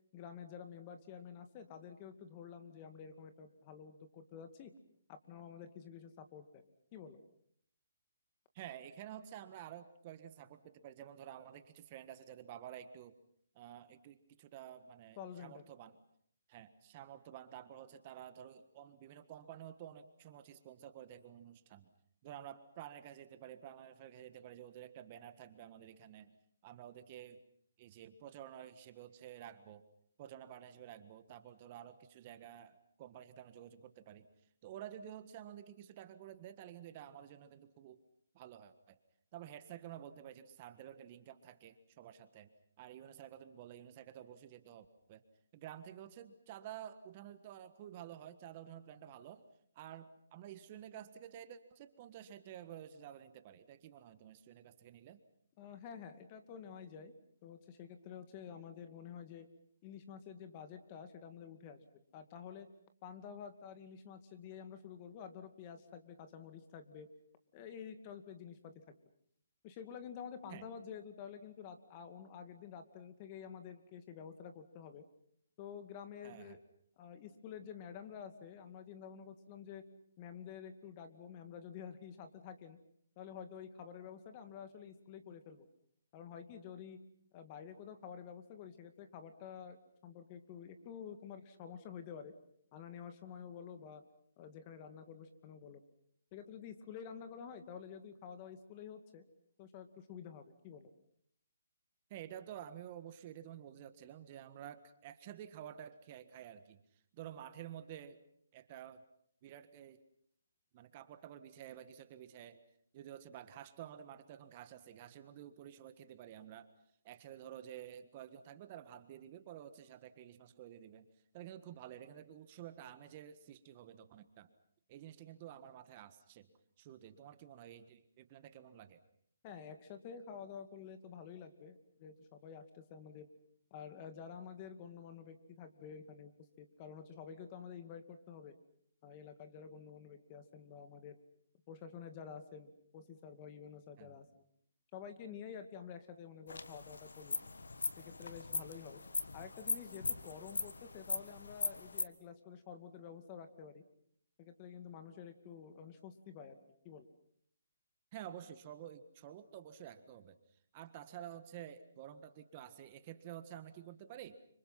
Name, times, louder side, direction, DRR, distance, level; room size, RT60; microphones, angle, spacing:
voice 1, 0.1-4.7 5.1-6.6 6.9-7.2 15.2-15.6 55.6-57.1 57.4-59.5 59.8-61.8 62.1-62.7 63.0-67.1 67.5-68.8 69.6-75.0 75.6-76.6 77.0-79.8 80.2-82.8 83.2-85.7 86.1-87.0 87.3-89.8 90.0-92.3 92.7-94.0 94.4-95.8 96.3-99.2 99.6-100.9 129.4-133.3 133.7-138.5 139.0-141.2 141.7-144.4 144.9-147.4 148.0-149.0 149.3-153.8 154.4-156.6 156.8-157.1, left 7 dB, 30° left, 9 dB, 2.3 m, -50 dB
voice 2, 8.5-13.1 13.5-16.0 16.5-21.9 22.2-26.3 26.6-27.4 27.8-29.8 30.2-34.3 34.6-38.0 38.3-39.0 39.3-42.5 42.8-45.2 45.5-49.4 49.7-55.2 70.5-70.7 76.2-76.6 102.1-106.8 107.1-108.2 108.5-109.0 109.4-110.0 110.7-112.6 112.9-116.7 117.0-121.1 121.3-124.5 124.9-126.5 126.8-129.0 144.0-144.1 158.1-160.4 160.7-164.4, right 10 dB, 30° right, 11 dB, 1.5 m, -51 dB
sound 1, 146.5-152.0, left 4 dB, 85° left, 1.5 m, -40 dB
29.5 x 26.0 x 5.8 m, 0.64 s
hypercardioid pair, 155°, 0 cm